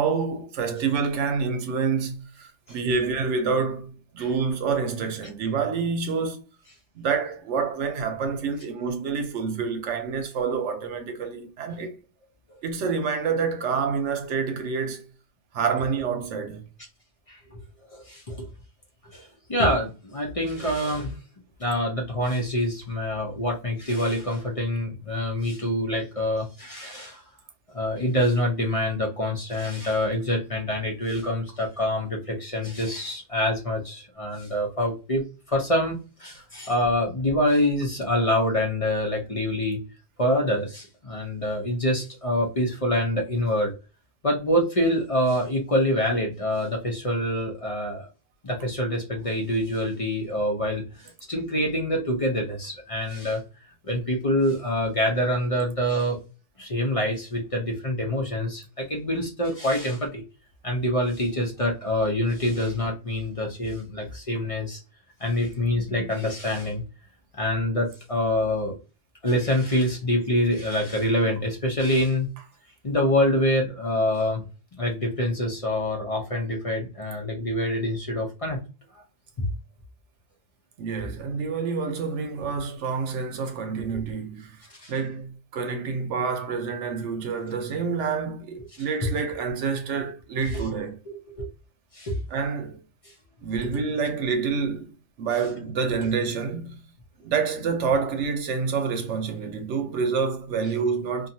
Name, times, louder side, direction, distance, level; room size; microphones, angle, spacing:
voice 1, 0.0-6.4 6.9-12.0 12.6-15.1 15.5-16.6 80.8-84.6 84.9-90.9 92.3-92.8 93.4-96.8 97.2-101.3, right 5 dB, 90° right, 1.0 m, -27 dB
voice 2, 17.3-17.6 17.9-18.5 19.1-21.1 21.6-27.2 27.7-35.2 35.5-39.8 40.2-43.7 44.2-48.1 48.4-53.4 53.8-56.2 56.6-60.2 60.6-64.8 65.2-66.8 67.3-68.8 69.2-72.3 72.8-74.4 74.8-78.6 84.7-84.9 90.5-90.7 91.1-91.5 91.9-92.2 93.0-93.1, left 1 dB, 35° left, 0.7 m, -26 dB
2.5 x 2.3 x 2.6 m
omnidirectional pair, 1.2 m